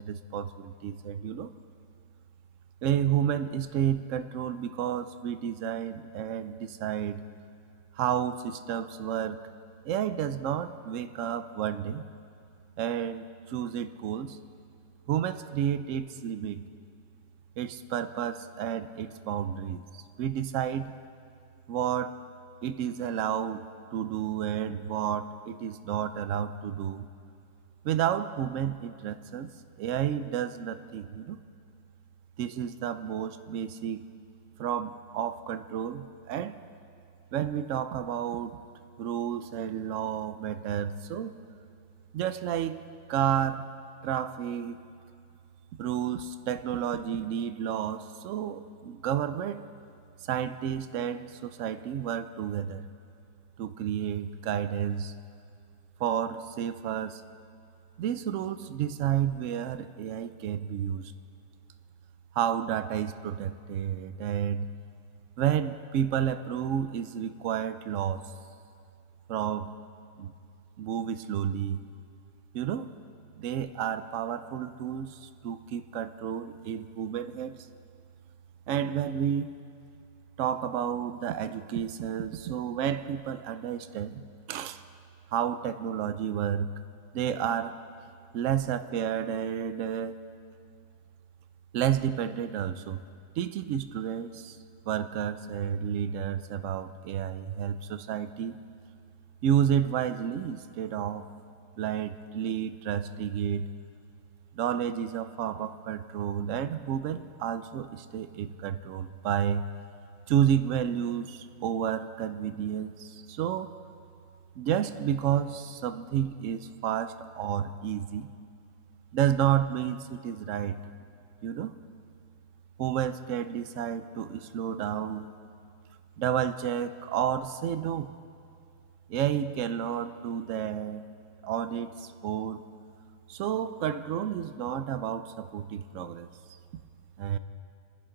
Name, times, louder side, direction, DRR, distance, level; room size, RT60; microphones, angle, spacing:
voice 1, 0.0-1.5 2.8-7.2 7.9-9.5 9.8-12.1 12.8-14.4 15.1-16.6 17.6-21.0 21.7-22.2 22.6-27.1 27.8-29.5 29.8-31.4 32.4-34.0 34.6-36.6 37.3-38.6 39.0-41.4 42.1-43.7 44.0-44.8 45.8-49.6 50.2-52.9 53.6-55.1 56.0-57.2 58.0-61.1 62.3-64.7 65.4-68.3 69.3-69.7 70.2-70.3 70.8-71.8 72.5-72.9 73.4-77.5 78.7-79.5 80.4-84.8 85.3-86.7 87.1-87.8 88.3-90.2 91.7-93.0 93.4-94.6 94.9-98.6 99.4-101.2 101.8-103.7 104.5-109.6 110.3-113.7 114.6-118.3 119.1-120.8 121.4-121.7 122.8-125.3 126.2-128.1 129.1-131.0 131.4-132.6 133.3-136.6 137.2-137.4, right 9 dB, 85° right, 11 dB, 1.0 m, -31 dB
26.0 x 10.0 x 3.8 m, 2.4 s
omnidirectional pair, 1.3 m